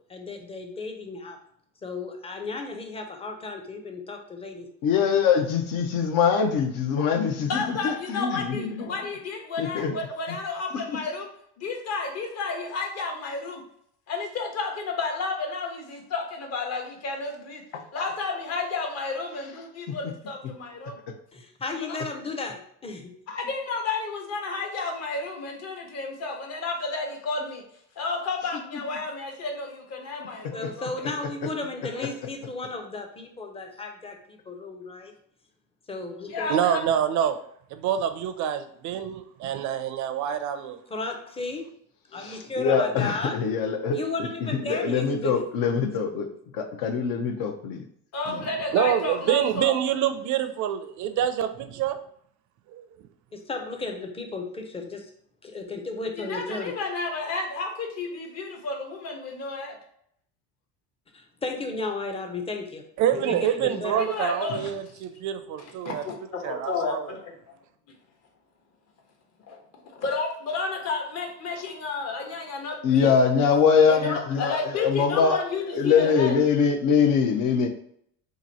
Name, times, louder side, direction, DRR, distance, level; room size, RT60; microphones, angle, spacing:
voice 1, 0.1-1.4 1.8-4.7 21.3-23.1 30.5-35.1 35.9-36.7 40.9-41.7 42.1-43.4 43.9-45.4 53.3-55.1 55.4-56.8 61.1-62.8 63.1-64.0, left 3 dB, 15° left, 4 dB, 0.5 m, -34 dB
voice 2, 4.8-8.9 9.6-10.0 10.3-10.4 10.9-11.0 17.7-17.8 19.9-20.0 42.2-46.3 46.5-47.9 48.3-48.4 72.8-75.4 75.7-77.7, left 6 dB, 65° left, 5 dB, 0.7 m, -23 dB
voice 3, 7.5-11.3 11.6-13.6 14.1-17.6 17.9-21.0 21.7-22.0 23.3-27.6 28.0-30.9 31.9-32.0 36.3-36.8 48.1-49.7 56.2-59.8 64.0-64.6 65.6-67.5 69.5-69.6 69.9-73.1 73.9-76.3, left 3 dB, 45° left, 2 dB, 1.0 m, -31 dB
voice 4, 36.5-37.4 37.7-40.8 48.7-52.0 52.7-52.9 63.0-66.0 66.4-67.1, right 10 dB, 55° right, 9 dB, 0.5 m, -26 dB
2.9 x 2.6 x 4.0 m, 0.69 s
cardioid pair, 120°, 36 cm